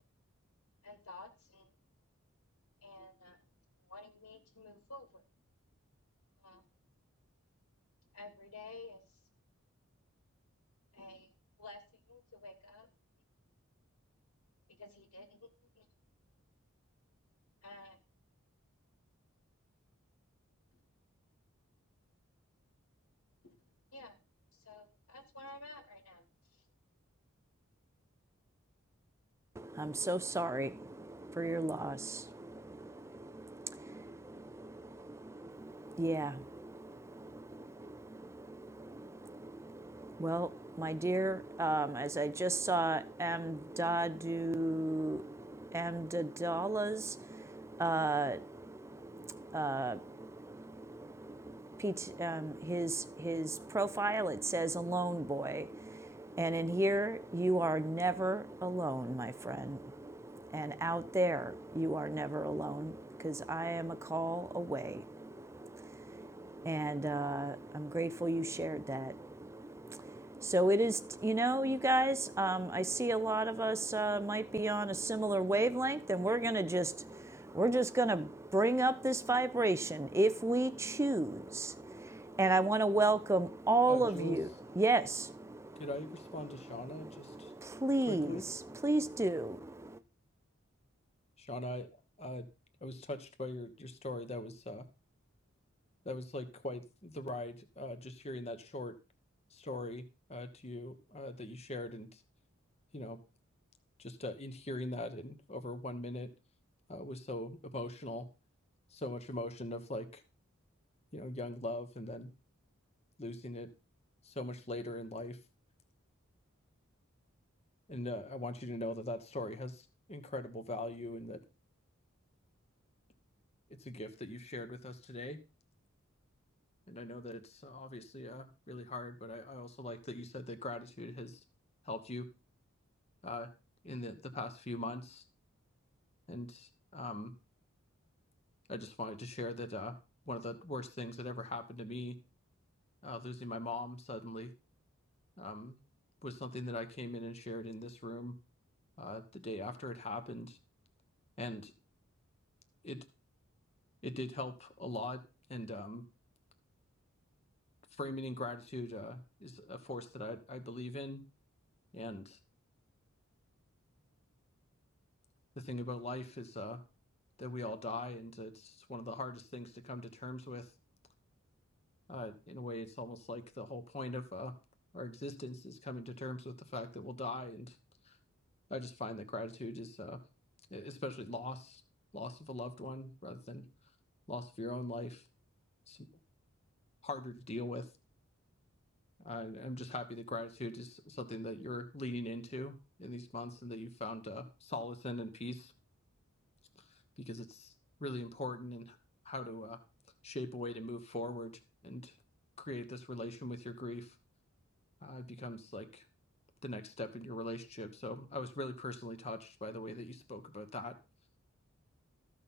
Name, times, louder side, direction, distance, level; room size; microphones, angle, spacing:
voice 1, 0.8-1.7 2.8-3.5 3.8-5.2 6.4-6.6 8.1-9.2 10.9-11.8 12.1-12.9 14.7-15.5 15.7-15.9 17.6-18.0 23.4-24.1 24.5-26.3 26.5-26.6, left 2 dB, 90° left, 2.8 m, -52 dB
voice 2, 29.6-85.9 86.9-90.0, right 2 dB, 15° right, 0.5 m, -34 dB
voice 3, 83.9-84.4 85.8-87.5 88.1-88.4 91.4-92.5 92.8-94.8 96.0-98.9 99.5-102.2 102.9-103.2 104.0-106.3 106.9-108.3 108.9-110.2 111.1-112.3 113.2-113.7 114.2-115.4 117.9-121.4 123.8-125.4 126.9-131.4 131.8-132.3 133.2-133.5 133.8-135.2 136.3-137.3 138.7-140.0 140.3-142.2 143.0-144.5 145.4-145.8 146.2-148.4 149.0-150.6 151.4-151.7 152.8-153.0 154.0-155.2 155.5-156.0 157.9-161.2 161.9-162.4 165.6-166.8 167.4-170.7 172.1-174.5 174.9-177.8 178.0-178.2 178.7-180.2 180.7-181.8 182.1-183.6 184.3-185.3 185.9-186.0 187.0-187.9 189.2-195.7 196.8-197.7 198.0-199.0 199.2-199.8 200.2-202.2 202.6-204.2 205.0-206.1 206.6-211.0, left 1 dB, 30° left, 1.2 m, -42 dB
14.0 x 6.7 x 5.5 m
head